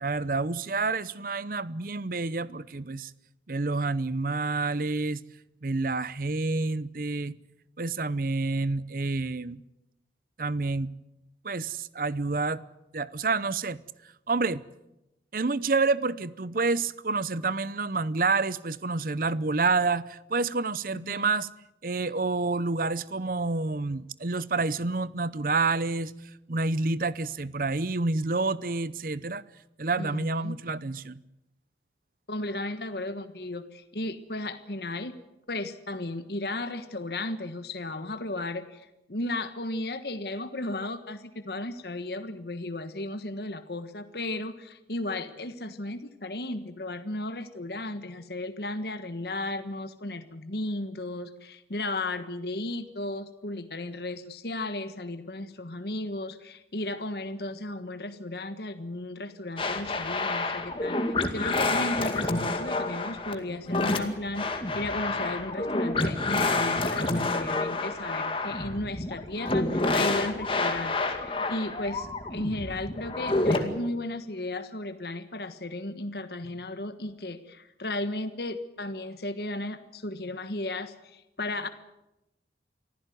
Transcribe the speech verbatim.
La verdad, bucear es una vaina bien bella porque pues ves los animales, ves la gente, pues también, eh, también pues ayuda, o sea, no sé, hombre, es muy chévere porque tú puedes conocer también los manglares, puedes conocer la arbolada, puedes conocer temas eh, o lugares como los paraísos no- naturales, una islita que esté por ahí, un islote, etcétera. La verdad me llama Ujú. mucho la atención. Completamente de acuerdo contigo. Y pues al final, pues también ir a restaurantes, o sea, vamos a probar la comida que ya hemos probado casi que toda nuestra vida, porque pues igual seguimos siendo de la costa, pero igual el sazón es diferente, probar nuevos restaurantes, hacer el plan de arreglarnos, ponernos lindos, grabar videitos, publicar en redes sociales, salir con nuestros amigos, ir a comer entonces a un buen restaurante, algún restaurante Michelin, no sé qué tal. Yo creo que dentro del presupuesto que tenemos podría ser un gran plan ir a conocer algún restaurante Michelin para pues obviamente saber que en nuestra tierra hay buenos restaurantes. Y pues en general creo que tenemos muy buenas ideas sobre planes para hacer en, en Cartagena, bro, y que realmente también sé que van a surgir más ideas para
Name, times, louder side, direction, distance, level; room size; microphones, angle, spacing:
voice 1, 0.0-3.1 3.5-5.2 5.6-7.4 7.8-9.6 10.4-10.9 11.4-12.6 12.9-13.8 14.3-14.6 15.3-21.5 21.8-26.1 26.5-29.4 29.8-31.2, right 3 dB, 50° right, 0.7 m, -28 dB
voice 2, 30.0-30.6 32.3-35.2 35.5-61.0 61.3-81.7, left 2 dB, 65° left, 1.4 m, -35 dB
sound 1, 59.6-73.6, left 2 dB, 30° left, 2.2 m, -28 dB
25.0 x 15.5 x 9.3 m
head